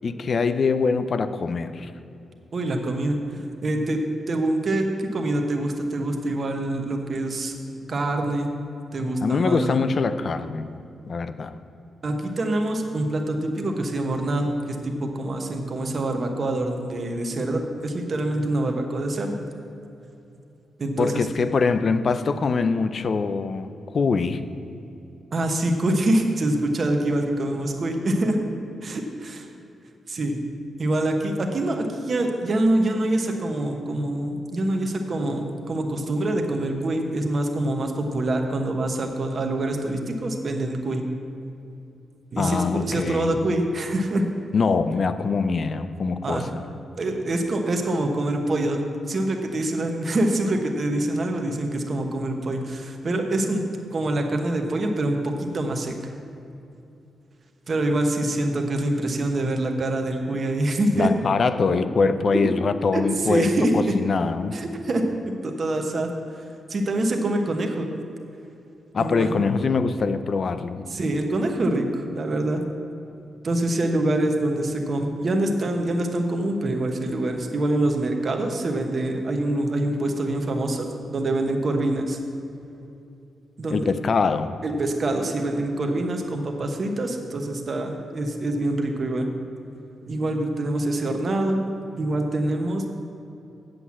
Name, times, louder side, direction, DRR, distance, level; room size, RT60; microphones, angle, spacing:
voice 1, 0.0-1.9 9.2-10.7 11.1-11.6 21.0-24.4 42.4-43.4 44.5-46.6 60.9-63.5 63.7-64.6 68.9-70.8 83.7-84.6, left 4 dB, 45° left, 11 dB, 0.5 m, -23 dB
voice 2, 2.5-4.0 4.3-7.6 7.9-8.5 8.9-9.8 12.0-19.4 20.8-21.3 25.3-28.4 28.8-29.5 30.1-30.4 30.8-41.0 42.3-44.2 46.2-46.5 47.0-53.6 53.9-56.1 57.7-61.1 62.3-62.5 62.9-63.7 64.5-66.1 66.7-67.9 69.0-69.3 70.9-72.6 73.4-82.2 83.6-83.9 84.6-89.3 90.1-91.6 92.0-92.9, right 1 dB, 40° right, 3 dB, 1.2 m, -25 dB
8.0 x 7.8 x 7.2 m, 2.7 s
cardioid pair, 120°, 0 cm